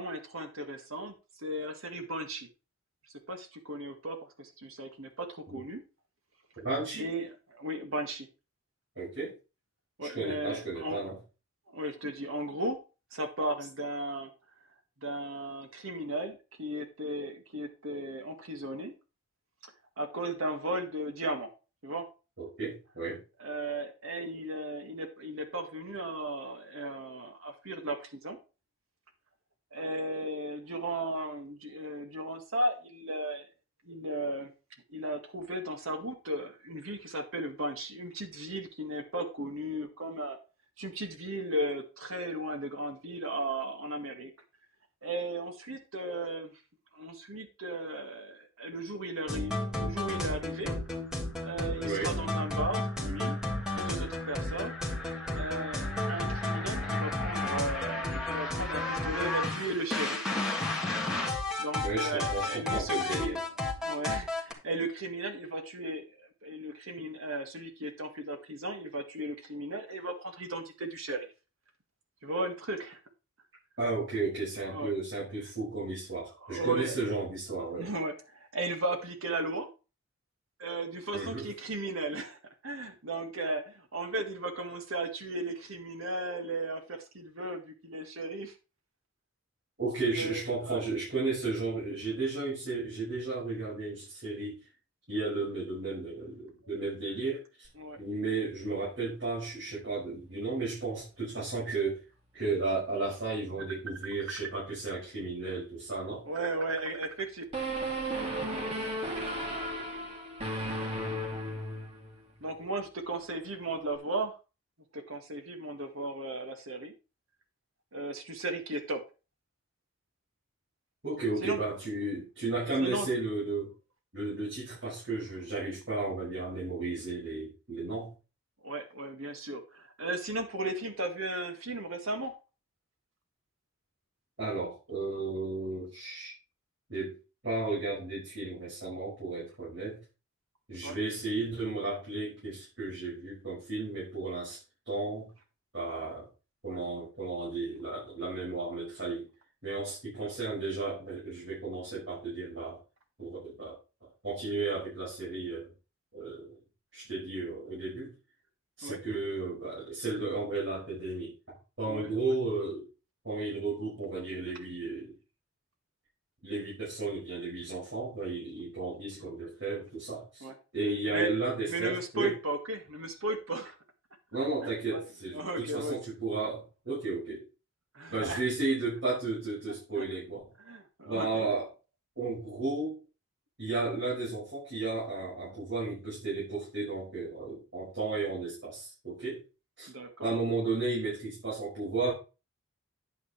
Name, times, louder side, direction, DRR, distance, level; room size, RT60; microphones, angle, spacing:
voice 1, 0.0-2.5 3.3-5.8 7.0-8.3 10.0-11.1 11.7-12.8 13.1-14.3 15.0-18.9 20.0-21.5 21.8-22.0 23.4-28.4 29.7-33.5 33.8-34.5 34.9-40.4 40.8-44.3 45.0-46.5 46.9-50.7 51.4-53.4 53.7-54.7 55.3-60.4 61.6-63.4 63.8-71.3 72.2-73.0 74.7-74.9 76.4-77.1 77.8-79.7 80.6-88.6 90.1-90.8 97.8-98.0 106.3-107.4 112.4-114.4 114.9-116.9 117.9-119.0 121.4-121.6 122.8-123.1 128.6-132.3 140.8-141.0 150.1-150.3 158.8-159.0 161.9-162.3 169.2-169.3 170.4-170.6 171.1-171.4 171.6-173.8 174.6-175.0 175.3-176.0 177.9-178.4 180.0-180.1 180.6-181.5 189.9-190.3, right 1 dB, 80° right, 5 dB, 1.9 m, -35 dB
voice 2, 6.6-7.1 9.0-9.3 10.0-11.2 22.4-23.2 51.8-52.1 61.8-63.4 73.8-77.9 81.1-81.5 89.8-94.6 95.1-97.7 98.0-102.0 102.3-106.2 121.0-123.7 124.1-128.1 134.4-136.3 136.9-137.2 137.4-140.0 140.7-144.6 144.9-145.3 145.7-146.3 146.6-149.3 149.6-152.8 153.2-153.7 154.0-155.7 156.1-156.6 156.9-158.1 158.8-161.4 161.8-162.9 163.2-165.1 166.4-170.5 170.7-172.3 174.3-177.4 178.1-180.4 181.0-181.7 182.2-183.0 183.6-189.4 189.8-189.9 190.2-192.1, right 3 dB, 60° right, -8 dB, 6.3 m, -34 dB
sound 1, 49.3-64.5, left 2 dB, 5° right, 1.6 m, -33 dB
sound 2, 107.5-112.2, right 1 dB, 30° right, 2.3 m, -34 dB
9.7 x 8.6 x 3.3 m, 0.31 s
head